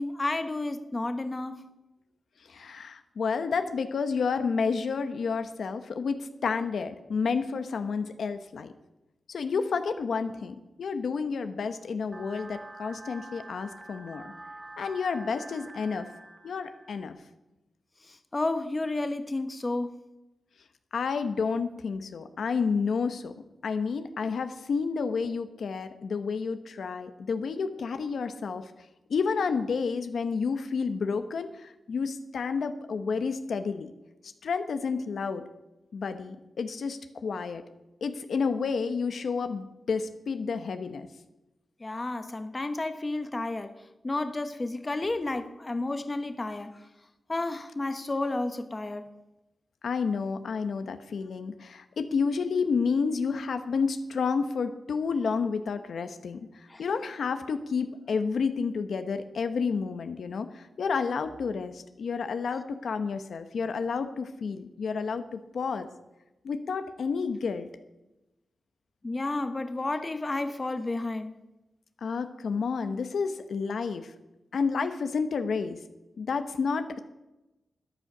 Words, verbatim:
I do is not enough. Well, that's because you are measured yourself with standard meant for someone else's life. So you forget one thing. You're doing your best in a world that constantly asks for more. And your best is enough. You're enough. Oh, you really think so? I don't think so. I know so. I mean, I have seen the way you care, the way you try, the way you carry yourself. Even on days when you feel broken, you stand up very steadily. Strength isn't loud, buddy. It's just quiet. It's in a way you show up despite the heaviness. Yeah, sometimes I feel tired, not just physically, like emotionally tired. Ah, my soul also tired. I know, I know that feeling. It usually means you have been strong for too long without resting. You don't have to keep everything together every moment, you know. You're allowed to rest. You're allowed to calm yourself. You're allowed to feel. You're allowed to pause without any guilt. Yeah, but what if I fall behind? Ah, come on. This is life. And life isn't a race. That's not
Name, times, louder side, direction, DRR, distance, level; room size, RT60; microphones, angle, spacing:
voice 1, 0.0-1.7 18.1-20.0 41.8-43.7 44.0-46.7 47.3-49.0 56.7-56.8 69.0-71.3, left 2 dB, 25° left, 9 dB, 0.9 m, -31 dB
voice 2, 2.5-8.7 9.3-14.3 14.8-16.1 16.4-17.2 20.9-23.3 23.6-28.7 29.1-33.9 34.4-35.4 35.9-37.6 38.0-41.1 49.8-65.9 66.4-67.7 72.0-74.1 74.5-75.8 76.2-77.0, left 5 dB, 75° left, 9 dB, 1.0 m, -30 dB
sound 1, 12.1-17.1, right 2 dB, 20° right, 0.9 m, -46 dB
13.0 x 10.0 x 6.1 m, 0.98 s
wide cardioid pair, 105°, 0 cm